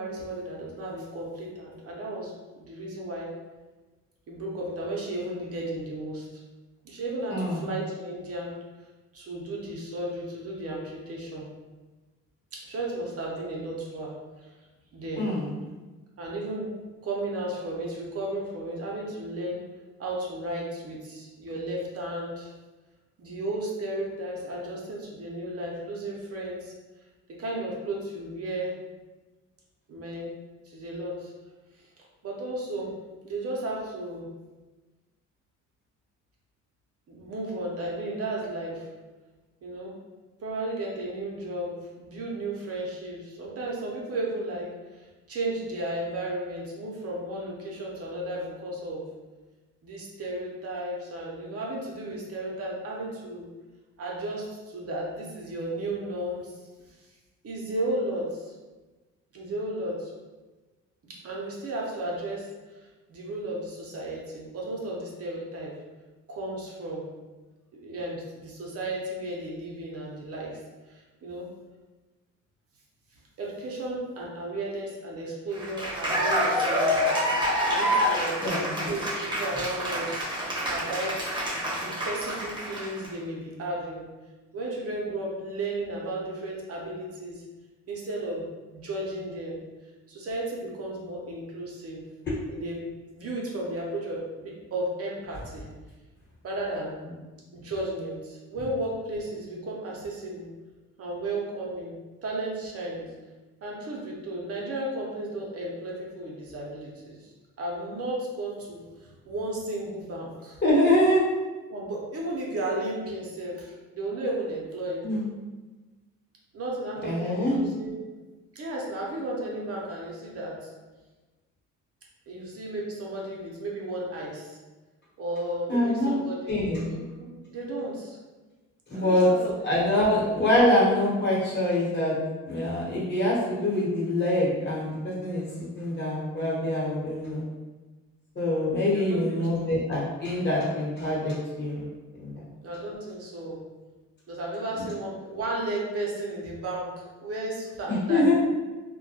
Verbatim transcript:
marry somebody that does not have a complete heart, and that was the reason why he broke up with her when she even needed him the most. She even had to Mm. fly to India to do the surgery, to do the amputation. Sure, it must have been a lot for her then. Mm. And even coming out from it, recovering from it, having to learn how to write with your left hand, the whole stereotypes, adjusting to the new life, losing friends, the kind of clothes you wear, man, it is a lot. But also, they just have to move on. I mean, that's life, you know. Probably get a new job, build new friendships. Sometimes some people even like change their environment, move from one location to another because of these stereotypes, and you know, having to deal with stereotypes, having to adjust to that this is your new norms is a whole lot. It's a whole lot. And we still have to address the role of the society, because most of the stereotype comes from um, the society where they live in and the likes. You know, education and awareness and exposure are specific feelings they may be having. When children grow up learning about different abilities instead of judging them, society becomes more inclusive. They view it from the approach of, of empathy rather than judgment. When workplaces become accessible and welcoming, talent shines. And truth be told, Nigerian companies don't employ people with disabilities. I've not gone to one single bank. Oh, but even if you are linking self, they will not even employ you. Not in Africa. Yes, now have you gone to any bank and you see that you see maybe somebody with maybe one eyes or maybe somebody Mm-hmm. they don't. And this But sort of I don't. While I'm not quite sure is that yeah, if it has to do with the leg and the person is sitting down, probably I wouldn't know. So I maybe you don't think know so. better, being that you've had experience in that. I don't think so. Because I've never seen one one leg person in the bank wearing suit and tie.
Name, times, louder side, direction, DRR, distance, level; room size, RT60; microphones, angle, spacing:
voice 1, 0.0-3.3 4.3-6.3 6.8-8.5 9.1-11.5 12.5-14.2 14.9-15.2 16.2-16.7 17.0-19.6 20.0-22.5 23.2-26.7 27.3-28.8 29.9-30.3 30.6-31.3 31.8-31.9 32.2-32.9 33.2-34.3 37.1-38.9 39.6-39.9 40.4-49.1 49.8-53.5 54.0-56.6 56.9-57.0 57.4-58.5 59.3-60.1 61.1-62.5 62.8-65.7 66.3-67.0 67.7-70.6 70.9-71.5 73.4-77.1 77.7-80.2 80.7-84.0 84.5-87.4 87.9-89.6 90.1-92.0 92.5-92.8 93.1-95.6 96.4-97.0 97.5-100.5 101.0-102.0 102.2-103.1 103.6-107.3 107.6-110.6 111.7-115.1 116.5-118.0 118.5-120.7 122.3-124.6 125.2-126.6 126.8-128.2 128.9-129.5 129.8-130.0 139.1-139.2 139.6-139.8 142.6-143.6 144.3-148.3, right 1 dB, 50° right, -3 dB, 0.6 m, -34 dB
voice 2, 7.3-7.6 15.2-15.5 78.4-78.9 92.3-92.4 110.6-111.2 115.0-115.3 117.0-117.5 125.7-126.1 126.5-126.8 128.9-129.3 129.6-132.1 132.4-135.4 135.7-137.4 138.3-141.9 142.2-142.3 144.7-144.8 147.9-148.4, left 1 dB, 35° left, -6 dB, 1.0 m, -25 dB
Cheering / Applause, 75.5-83.1, equal, 15° right, 0.8 m, -27 dB
2.2 x 2.2 x 2.7 m, 1.2 s
cardioid pair, 90°, 30 cm